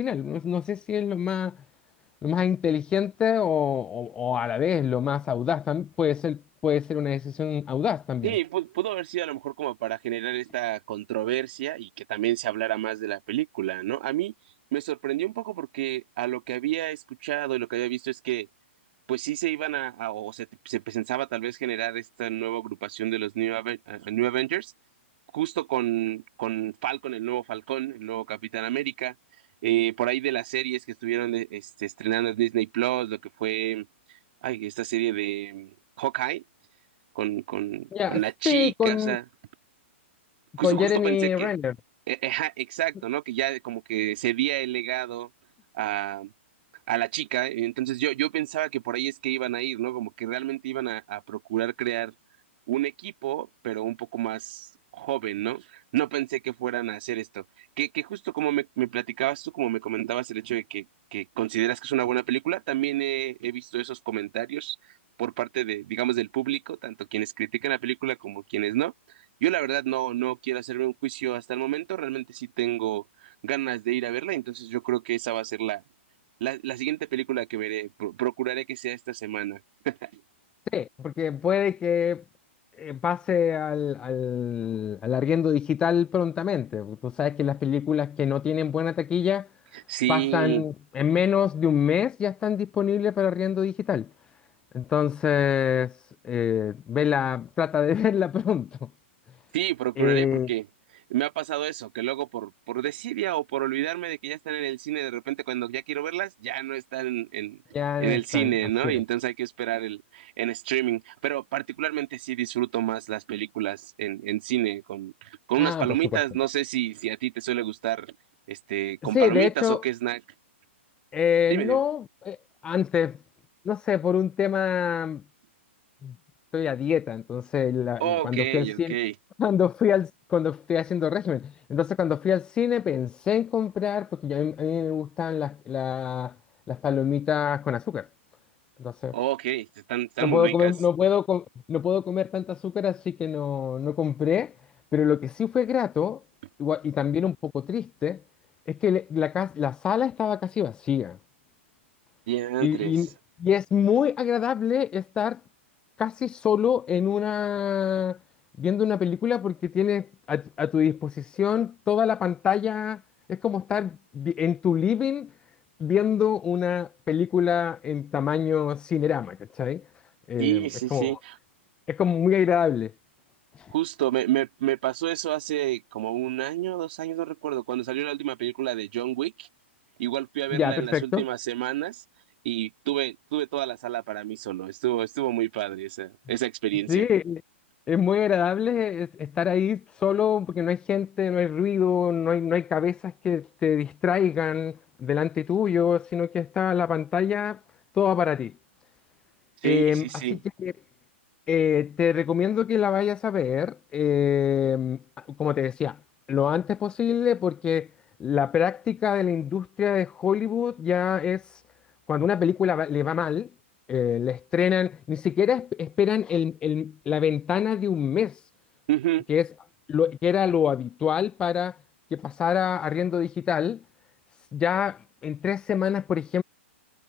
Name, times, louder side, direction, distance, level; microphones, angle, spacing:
voice 1, 0.0-1.6 2.2-8.3 37.9-39.2 40.6-41.7 80.7-82.2 82.8-89.5 90.1-94.1 94.7-95.9 96.2-98.9 100.0-100.5 107.7-108.5 108.8-109.0 115.6-115.9 116.1-116.2 119.1-119.8 121.1-122.4 122.6-123.2 123.7-125.2 126.0-126.1 126.5-128.9 129.4-136.3 136.7-138.1 138.8-139.1 140.2-144.5 144.9-146.2 146.6-148.2 148.7-151.2 152.6-153.1 153.4-155.4 156.0-158.2 158.6-163.0 163.3-165.3 165.8-169.8 170.3-171.2 171.9-172.9 173.6-173.7 180.5-181.2 186.9-187.4 187.9-197.6 198.0-198.5 199.6-200.0 200.3-200.7 201.5-206.0 206.3-207.9 208.2-211.4 212.1-213.5 213.9-218.4 219.3-219.5 219.9-221.8 222.1-223.8 224.5-226.4, left 8 dB, 15° left, 0.4 m, -25 dB
voice 2, 8.2-14.3 14.7-18.5 19.1-24.7 25.3-29.1 29.6-33.9 34.4-35.7 36.0-36.4 37.1-39.2 40.6-41.5 42.1-45.3 45.7-46.3 46.9-52.1 52.7-54.7 54.9-57.4 57.8-60.8 61.1-64.8 65.2-68.9 69.4-75.8 76.4-79.6 79.8-80.1 89.9-90.6 99.5-100.6 101.1-107.6 108.0-118.1 118.5-120.2 121.5-121.8 128.0-129.1 139.1-140.7 152.3-152.9 170.4-171.3 173.7-179.5 180.0-182.0 182.4-187.1 199.6-200.4 218.9-219.2, right 15 dB, 50° right, 2.5 m, -29 dB
hypercardioid pair, 150°, 7 cm